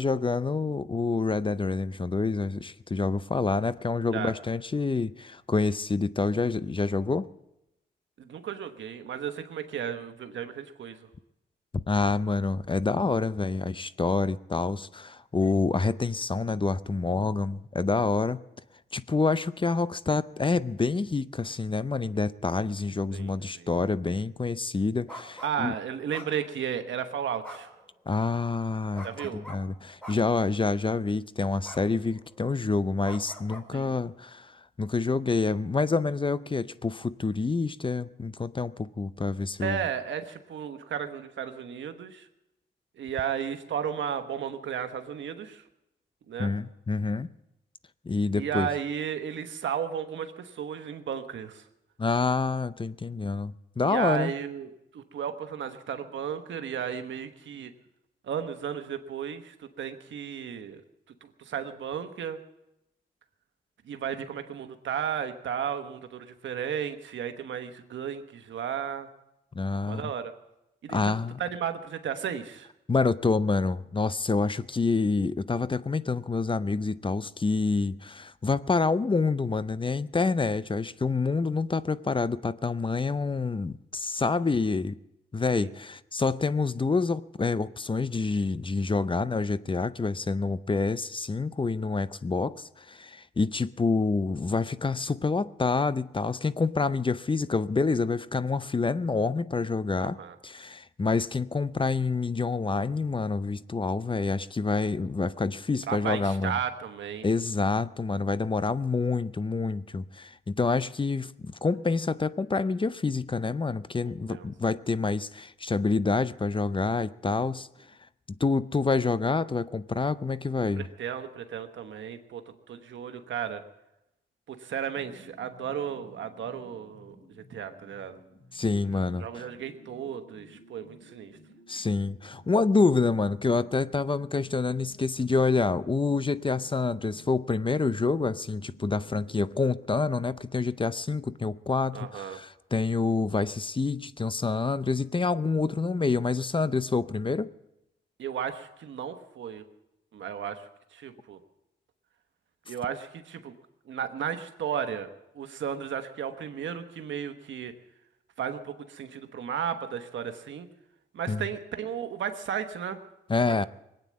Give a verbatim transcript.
jogando o Red Dead Redemption dois, acho que tu já ouviu falar, né? Porque é um jogo Já. bastante conhecido e tal. Já, já jogou? Nunca joguei, mas eu sei como é que é. Eu já vi bastante coisa. Ah, mano, é da hora, velho. A história e tal. O, a retenção, né, do Arthur Morgan é da hora. Tipo, eu acho que a Rockstar é bem rica, assim, né, mano, em detalhes, em jogos de Sim, modo sim. história, bem conhecida. Ah, eu lembrei que é- era Fallout. Ah, Já tô viu? ligado. Já, já, já vi que tem uma série e vi que tem um jogo, mas nunca, Sim. nunca joguei. É mais ou menos é o quê? É tipo futurista? Me conta um pouco pra ver se eu. É, é tipo os caras nos Estados Unidos e aí estoura uma bomba nuclear nos Estados Unidos, né? Uhum, uhum. E E depois? aí eles salvam algumas pessoas em bunkers. Ah, tô entendendo. Da E hora. aí tu, tu é o personagem que tá no bunker e aí meio que anos, anos depois tu tem que tu, tu, tu sai do bunker e vai ver como é que o mundo tá e tal, o mundo é todo diferente, e aí tem mais ganks lá. Mó da Ah, hora. E, e tu, tu ah. tá animado pro G T A seis? Mano, eu tô, mano. Nossa, eu acho que. Eu tava até comentando com meus amigos e tal, que vai parar o mundo, mano, nem a internet. Eu acho que o mundo não tá preparado pra tamanho, um, sabe, véi? Só temos duas op- é, opções de, de jogar, né, o G T A, que vai ser no P S cinco e no Xbox. E, tipo, vai ficar super lotado e tal. Quem comprar a mídia física, beleza, vai ficar numa fila enorme pra jogar. Aham. Mas quem comprar em mídia online, mano, virtual, velho, acho que vai, vai ficar difícil Pra pra jogar, mano. baixar também. Exato, mano, vai demorar muito, muito. Então acho que compensa até comprar em mídia física, né, mano? Porque v- vai ter mais estabilidade pra jogar e tal. Tu, tu vai jogar, tu vai comprar, como é que vai? Pretendo, pretendo também. Pô, tô, tô de olho, cara. Pô, sinceramente, adoro, adoro G T A, tá ligado? Sim, mano. Jogos já joguei todos. Pô, é muito sinistro. Sim. Uma dúvida, mano, que eu até tava me questionando e esqueci de olhar. O G T A San Andreas foi o primeiro jogo, assim, tipo, da franquia contando, né? Porque tem o G T A cinco, tem o quatro, Aham. tem o Vice City, tem o San Andreas e tem algum outro no meio, mas o San Andreas foi o primeiro? Eu acho que não foi. Mas eu acho que, tipo. Eu acho que, tipo, na, na história, o Sanders acho que é o primeiro que meio que faz um pouco de sentido pro mapa da história, assim. Mas tem, Hum. tem o, o White Site, né? É,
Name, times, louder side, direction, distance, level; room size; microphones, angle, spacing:
voice 1, 0.0-7.3 11.7-18.4 18.9-25.7 28.1-29.1 29.5-39.8 46.4-47.3 48.1-48.7 52.0-54.3 69.5-70.0 70.9-71.4 72.9-84.9 85.3-100.2 100.4-106.6 107.2-117.7 118.4-120.8 128.5-129.3 131.7-147.5 161.3-161.4 163.3-163.7, left 4 dB, 25° left, 0.6 m, -27 dB
voice 2, 8.2-11.1 23.1-23.7 25.4-27.8 29.0-29.4 33.7-34.0 39.6-42.3 43.0-45.6 46.3-46.5 48.3-51.6 53.8-57.7 58.2-60.8 61.2-62.4 63.8-69.1 69.8-70.3 70.8-71.1 71.4-72.7 85.5-85.8 100.0-100.3 105.9-107.3 114.3-114.5 120.8-123.6 124.5-128.2 129.2-131.4 141.9-142.4 148.2-149.6 150.1-151.4 152.7-153.5 153.9-155.1 155.3-157.7 158.4-160.7 161.1-163.0, right 8 dB, 90° right, 1.2 m, -34 dB
sound 1, 25.1-25.5 26.1-26.8 27.4-27.8 28.9-29.6 30.0-30.4 31.6-31.8 32.1-32.4 33.0-33.6, right 1 dB, 5° left, 4.5 m, -43 dB
sound 2, 124.9-140.5, equal, 70° left, 4.9 m, -54 dB
20.5 x 9.1 x 7.4 m
cardioid pair, 70°, 19 cm